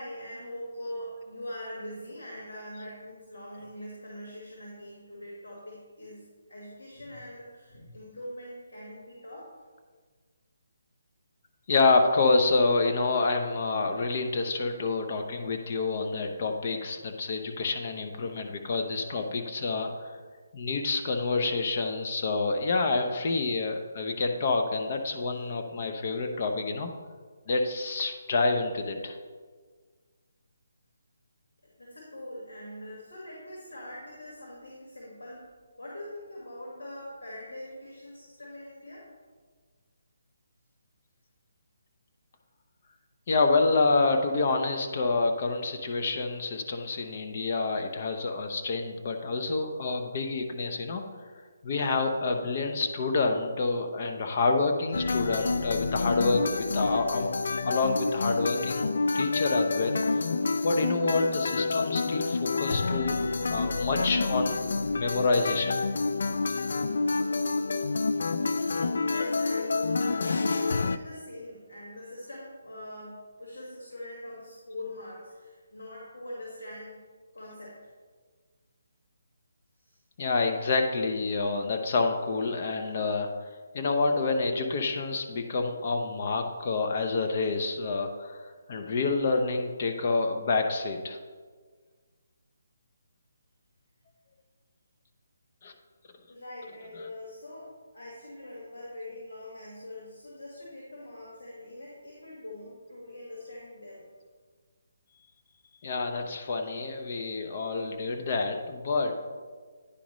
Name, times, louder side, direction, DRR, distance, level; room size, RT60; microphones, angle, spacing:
voice 1, 0.0-9.5 31.8-35.5 35.8-39.1 68.7-77.0 77.3-77.8 79.8-80.0 96.3-104.0, left 1 dB, 90° left, -4 dB, 1.7 m, -43 dB
voice 2, 11.7-19.9 20.5-26.9 27.5-29.2 43.3-51.0 51.6-57.3 57.6-58.8 59.1-60.1 60.6-63.2 63.5-64.6 64.9-65.8 68.7-68.9 80.2-83.3 83.7-88.4 88.7-91.2 95.6-95.7 96.9-97.1 105.8-109.2, left 3 dB, 40° left, 5 dB, 0.8 m, -28 dB
sound 1, 54.9-71.0, left 3 dB, 70° left, 0.3 m, -28 dB
9.9 x 5.0 x 3.2 m, 1.5 s
hypercardioid pair, 165°, 0 cm